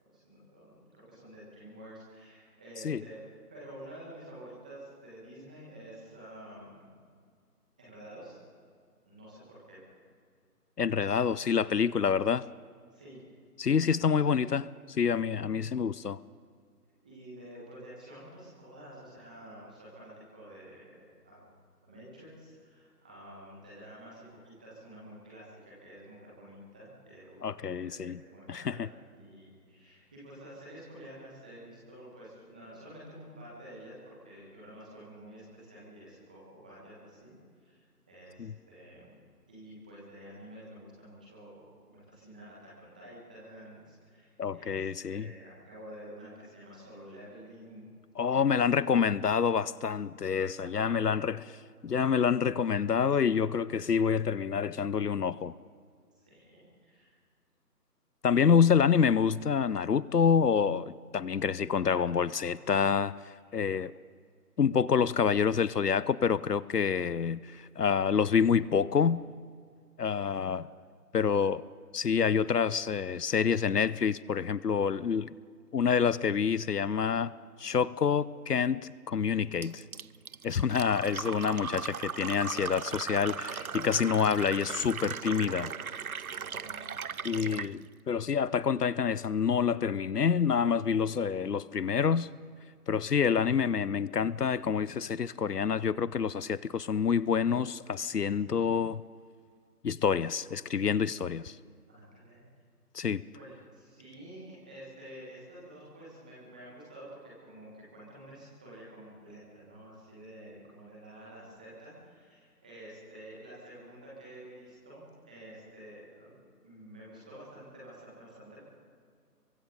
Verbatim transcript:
no, creo que son de DreamWorks. Sí, Este, pero una de mis favoritas de Disney es, am, Enredados. No sé por qué. Enredado, sí, la película, ¿verdad? Sí. Sí, sí está muy bonita. Sí, a mí, a mí sí me gustó. Y de, pues, de acción, pues todas, o sea, soy fanático de ah, Matrix. Am, de drama, así poquitas, una muy clásica que es Mujer Bonita, que Ok, últimamente sí. muy buena. Y, y pues las series coreanas he visto, pues, no, solamente un par de ellas, porque yo nada más soy muy especial y escojo varias así. Sí. Este, y pues de animes me gusta mucho, me fascina Attack on Titans. Ok, sí. Este, acabo de ver una que se llama Solo Leveling. Oh, me la han recomendado bastante esa. Ya me la han, re- ya me la han recomendado y yo creo que sí voy a terminar echándole un ojo. Sí. También me gusta el anime, me gusta Naruto, o también crecí con Dragon Ball Z, eh, un poco Los Caballeros del Zodiaco, pero creo que ah, los vi muy poco. Ah, pero sí, hay otras eh, series en Netflix, por ejemplo, l- una de las que vi se llama Shoko Can't Communicate. Es una, es de una muchacha que tiene ansiedad social y casi no habla y es súper tímida. Y, pero sí, Attack on Titan esa no la terminé, nada más vi los, eh, los primeros. Pero sí, el anime me, me encanta, y como dice, series coreanas. Yo creo que los asiáticos son muy buenos haciendo historias, escribiendo historias. Ándale. Sí, Pues sí, este, estas dos pues me, me han gustado porque como que cuentan una historia completa, ¿no? Así de como de la A a la Z. Este, la segunda que he visto, este, me gustó bastante, bastante, bastante.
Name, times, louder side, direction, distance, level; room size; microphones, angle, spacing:
voice 1, 0.0-3.2 3.5-7.0 7.8-8.4 9.0-9.8 12.9-13.2 13.9-14.3 17.0-21.6 21.8-37.3 37.6-39.2 39.5-47.9 48.3-48.6 48.8-49.0 50.4-51.2 56.1-57.2 61.8-62.4 70.1-70.7 86.3-87.3 101.9-102.4 103.3-118.7, right 1 dB, 5° right, 1.3 m, -50 dB
voice 2, 10.8-12.4 13.6-14.6 15.0-16.2 27.4-28.2 28.5-28.9 38.4-38.5 44.4-45.3 48.2-51.4 51.8-55.5 58.2-63.1 63.5-63.9 64.6-69.2 70.0-70.6 71.1-71.6 71.9-75.3 75.7-77.3 77.6-79.8 80.4-85.7 87.2-92.3 92.9-99.0 99.8-101.6 102.9-103.2, left 6 dB, 75° left, 0.7 m, -27 dB
Fill (with liquid), 79.6-87.7, right 7 dB, 60° right, 0.6 m, -38 dB
29.0 x 23.5 x 3.9 m
figure-of-eight pair, 160°, 48 cm